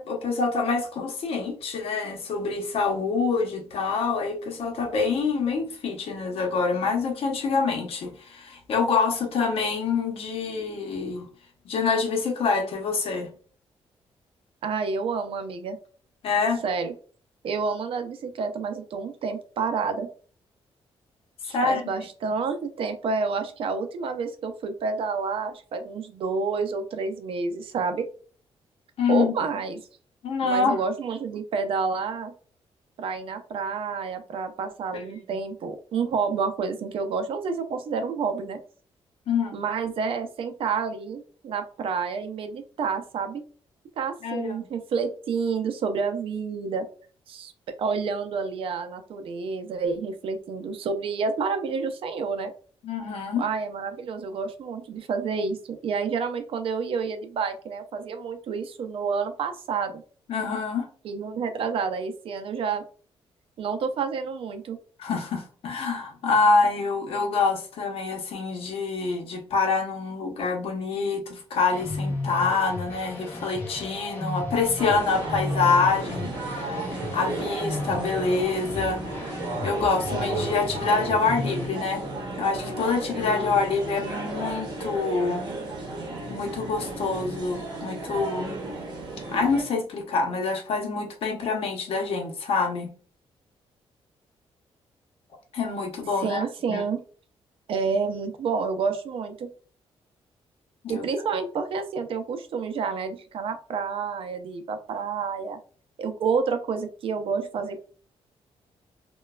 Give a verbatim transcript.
o pessoal tá mais consciente, né, sobre saúde e tal. Aí o pessoal tá bem, bem fitness agora, mais do que antigamente. Eu gosto também de, de andar de bicicleta, e você? Ah, eu amo, amiga. É? Sério. Eu amo andar de bicicleta, mas eu tô um tempo parada. Faz Sério? bastante tempo. É, eu acho que a última vez que eu fui pedalar, acho que faz uns dois ou três meses, sabe? Ou Hum, mais. Mas eu não. gosto muito de pedalar pra ir na praia, pra passar um tempo. Um hobby, uma coisa assim que eu gosto. Eu não sei se eu considero um hobby, né? Hum, Mas é sentar ali na praia e meditar, sabe? Ficar assim, é. refletindo sobre a vida, s- olhando ali a natureza e refletindo sobre as maravilhas do Senhor, né? Uhum. Ai, é maravilhoso, eu gosto muito de fazer isso. E aí, geralmente, quando eu ia, eu ia de bike, né? Eu fazia muito isso no ano passado Uhum. e no ano retrasado. Aí, esse ano eu já não tô fazendo muito. Ah, eu, eu gosto também, assim, de, de parar num lugar bonito, ficar ali sentada, né, refletindo, apreciando a paisagem, a vista, a beleza. Eu gosto também de atividade ao ar livre, né? Eu acho que toda atividade ao ar livre é muito, muito gostoso, muito. Ai, não sei explicar, mas acho que faz muito bem pra mente da gente, sabe? É muito bom, né? Sim, sim, é muito bom, eu gosto muito. E Eu- principalmente porque assim, eu tenho o costume já, né, de ficar na praia, de ir pra praia. Eu, outra coisa que eu gosto de fazer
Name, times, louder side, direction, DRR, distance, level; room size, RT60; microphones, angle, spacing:
voice 1, 0.0-11.3 11.6-13.3 16.2-16.6 21.5-21.9 29.0-29.4 30.2-30.8 34.9-35.2 39.3-39.6 44.2-44.7 52.8-53.4 60.3-60.9 65.0-82.0 82.4-85.5 86.3-88.6 89.3-92.9 95.5-96.4 96.7-96.8 100.8-101.1, left 4 dB, 65° left, 2 dB, 0.8 m, -26 dB
voice 2, 14.6-15.8 16.6-16.9 17.4-20.1 21.4-28.0 29.1-29.8 30.4-32.3 33.0-38.6 39.5-43.4 44.0-46.8 47.3-47.5 47.8-52.5 53.4-60.0 61.0-62.8 63.6-64.8 96.2-97.0 97.7-99.5 100.9-105.6 106.0-107.8, right 5 dB, 60° right, 8 dB, 0.4 m, -29 dB
sound 1, 71.7-81.7, left 2 dB, 20° left, 0.6 m, -34 dB
sound 2, 74.8-89.6, right 2 dB, 45° right, 0.9 m, -33 dB
3.0 x 2.2 x 2.3 m, 0.42 s
wide cardioid pair, 150°, 10 cm